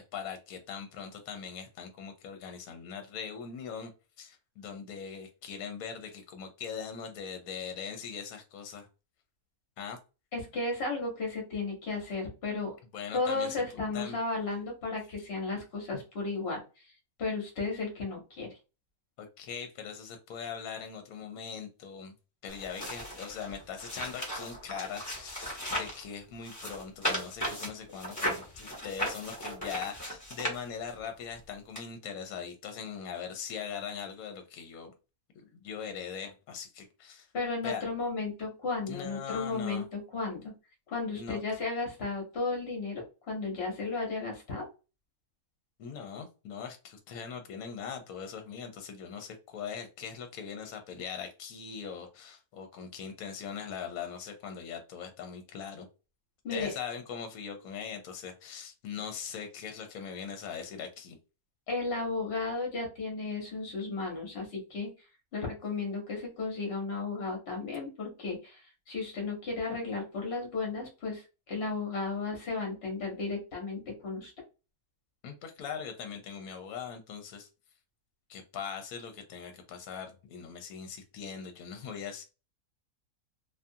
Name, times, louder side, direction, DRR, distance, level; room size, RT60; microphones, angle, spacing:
voice 1, 0.0-3.9 4.2-8.9 9.8-10.0 12.9-13.6 13.9-14.2 19.2-22.1 22.4-34.9 35.3-37.3 37.6-37.8 38.9-39.8 41.1-41.4 45.8-55.9 56.5-61.2 75.2-77.5 78.3-82.2, left 7 dB, 75° left, 5 dB, 1.0 m, -41 dB
voice 2, 10.3-12.8 13.1-16.6 17.2-18.5 37.3-40.5 40.9-44.6 56.4-56.7 61.7-64.9 65.3-74.3, left 3 dB, 50° left, 1 dB, 1.0 m, -34 dB
sound 1, 22.5-26.0 26.4-31.1 31.8-31.9, equal, 15° left, 0.8 m, -36 dB
2.6 x 2.3 x 2.6 m, 0.31 s
omnidirectional pair, 1.6 m